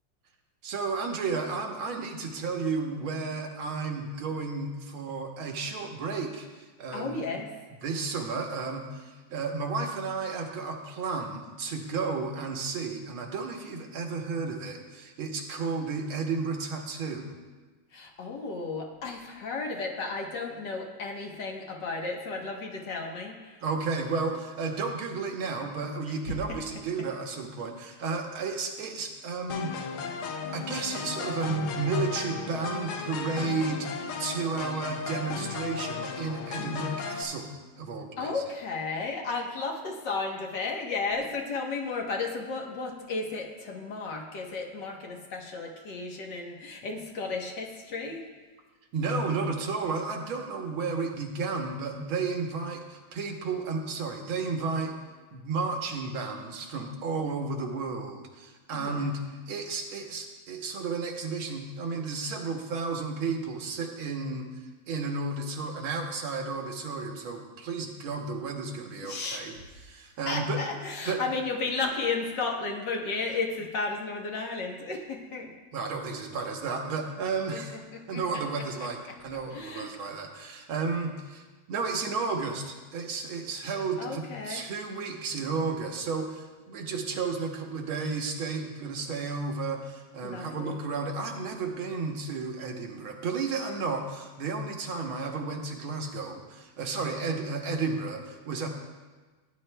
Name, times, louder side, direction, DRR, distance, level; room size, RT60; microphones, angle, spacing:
voice 1, 0.6-7.2 7.8-17.3 23.6-29.7 30.5-38.4 48.9-54.9 55.3-59.2 59.5-64.5 64.9-69.5 69.9-70.6 71.1-71.2 75.7-77.8 78.1-81.4 81.7-98.7, right 4 dB, 70° right, 2 dB, 1.8 m, -32 dB
voice 2, 6.9-7.5 17.9-23.6 26.1-26.4 36.6-37.0 38.2-48.2 58.7-59.1 69.0-69.5 70.2-75.5 77.5-77.6 77.9-78.2 79.5-79.9 83.7-84.6 90.2-90.8, left 3 dB, 60° left, 1 dB, 1.6 m, -34 dB
sound 1, 29.5-37.2, left 5 dB, 75° left, 1.5 m, -35 dB
16.5 x 9.9 x 2.2 m, 1.3 s
omnidirectional pair, 2.4 m